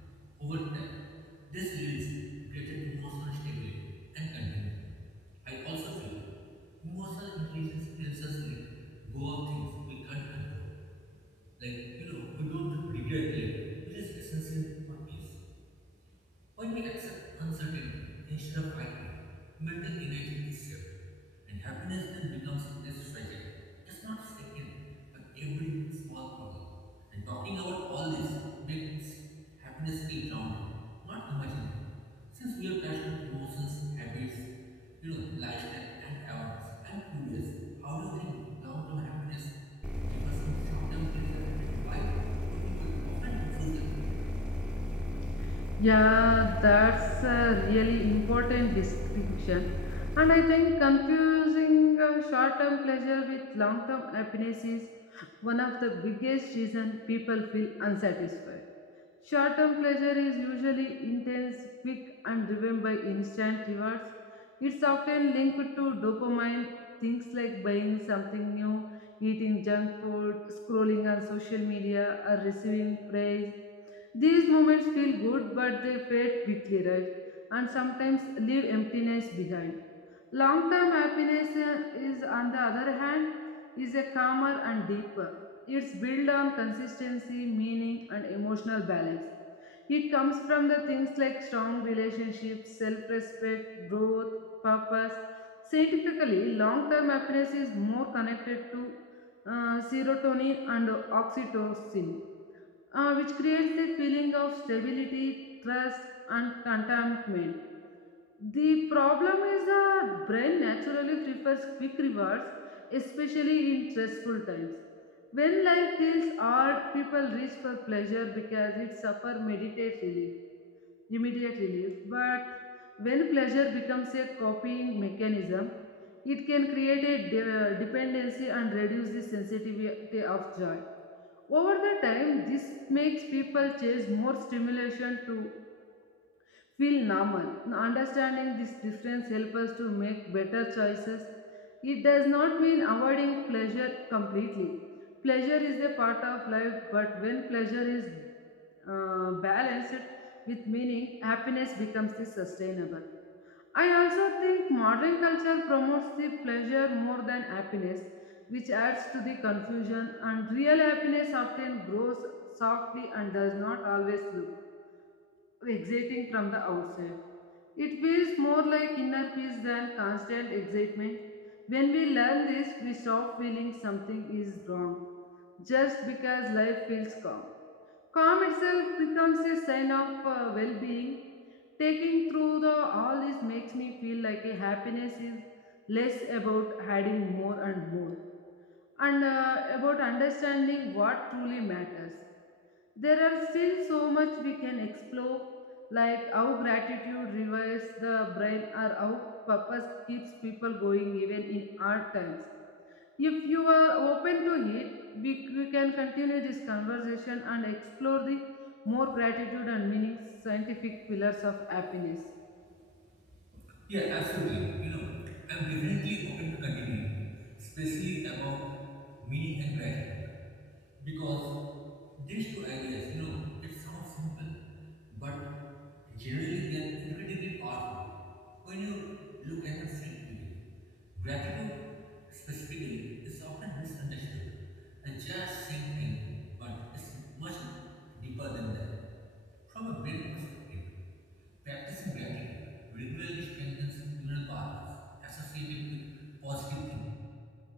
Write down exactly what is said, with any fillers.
Over time, this release created emotional stability and contentment. I also feel emotional intelligence helps us let go of things we can't control. Like, you know, we don't regret later, which is essential for peace. When we accept uncertainty instead of fighting it, mental energy is saved, and happiness then becomes less fragile. It's not second, but every small problem. And talking about all this makes happiness feel grounded, not imaginary. Since we have touched on emotions, habits, you know, lifestyle, and awareness, I'm curious, how do you think long-term happiness differs from short-term pleasure? Why do people often confuse them? Yeah, that's a really important distinction. And I think confusing uh, short term pleasure with long term happiness is one of the biggest reasons people feel unsatisfied. Short term pleasure is usually intense, quick, and driven by instant rewards. It's often linked to dopamine, things like buying something new, eating junk food, scrolling on social media, or receiving praise. These moments feel good, but they fade quickly, right? And sometimes leave emptiness behind. Long term happiness uh, is, on the other hand, is a calmer and deeper. It's built on consistency, meaning, and emotional balance. It comes from the things like strong relationships, self respect, growth, purpose. Scientifically, long term happiness is more connected to uh, serotonin and oxytocin, uh, which creates the feeling of stability, trust, and contentment. The problem is that brain naturally prefers quick rewards, especially in stressful times. When life feels hard, people reach for pleasure because it suffers meditate relief, immediate relief. But when pleasure becomes a copying mechanism, it can create a de- dependency and reduce the sensitivity of joy. Over the time, this makes people chase more stimulation to feel normal. Understanding this difference helps us to make better choices. It does not mean avoiding pleasure completely. Pleasure is a part of life, but when pleasure is uh, balanced with meaning, happiness becomes the sustainable. I also think modern culture promotes the pleasure more than happiness, which adds to the confusion, and real happiness often grows softly and does not always look exciting from the outside. It feels more like inner peace than constant excitement. When we learn this, we stop feeling something is wrong just because life feels calm. Calm itself becomes a sign of uh, well being. Taking through the all this makes me feel like a happiness is less about hiding more and more and uh, about understanding what truly matters. There are still so much we can explore, like how gratitude rewires the brain or how purpose keeps people going even in hard times. If you are open to it, we, we can continue this conversation and explore the more gratitude and meaning scientific pillars of happiness. Yeah, absolutely. You know, I'm definitely open to continuing, especially about meaning and gratitude. Because these two ideas, you know, it sounds simple, but generally they are incredibly powerful. When you look at them scientifically, gratitude specifically is often misunderstood as just saying thank you, but it's much deeper than that. From a brain perspective, practicing gratitude regularly strengthens neural pathways associated with positive thinking.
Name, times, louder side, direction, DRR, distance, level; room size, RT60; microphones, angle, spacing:
voice 1, 0.4-0.9 1.2-2.1 2.4-3.8 4.1-4.8 5.4-6.2 6.8-10.7 11.6-15.4 16.6-19.1 19.6-20.9 21.5-23.5 23.8-24.7 25.1-26.6 27.1-29.2 29.6-30.7 31.0-31.8 32.3-34.5 35.0-37.5 37.8-39.5 40.0-42.1 42.5-43.9 213.5-218.7 219.2-220.3 221.0-221.5 222.2-224.5 225.1-225.4 226.1-228.0 228.6-229.1 229.4-230.6 231.1-231.8 232.3-234.5 234.8-237.7 238.1-238.9 239.7-240.8 241.6-242.6 242.9-244.9 245.2-247.0, right 1 dB, 40° right, -5 dB, 4.0 m, -38 dB
sound 1, 39.8-50.4, left 1 dB, 5° right, 1.7 m, -34 dB
voice 2, 45.4-58.6 59.2-64.1 64.6-66.7 67.0-73.5 74.1-77.1 77.5-79.8 80.3-83.4 83.8-85.4 85.7-89.2 89.6-95.4 95.7-99.0 99.5-102.2 102.9-107.6 108.4-114.7 115.3-120.3 121.1-122.6 123.0-125.7 126.2-130.9 131.5-135.5 136.5-141.3 141.8-144.8 145.2-148.3 148.8-150.1 150.5-153.0 153.7-158.1 158.5-164.5 165.6-167.2 167.8-171.2 171.7-175.0 175.6-177.5 178.1-181.2 181.8-185.4 185.9-188.2 189.0-192.2 193.0-195.6 195.9-202.4 203.2-208.5 208.9-210.2 210.4-212.2, left 4 dB, 65° left, 9 dB, 0.6 m, -29 dB
14.0 x 9.9 x 8.7 m, 2.5 s
head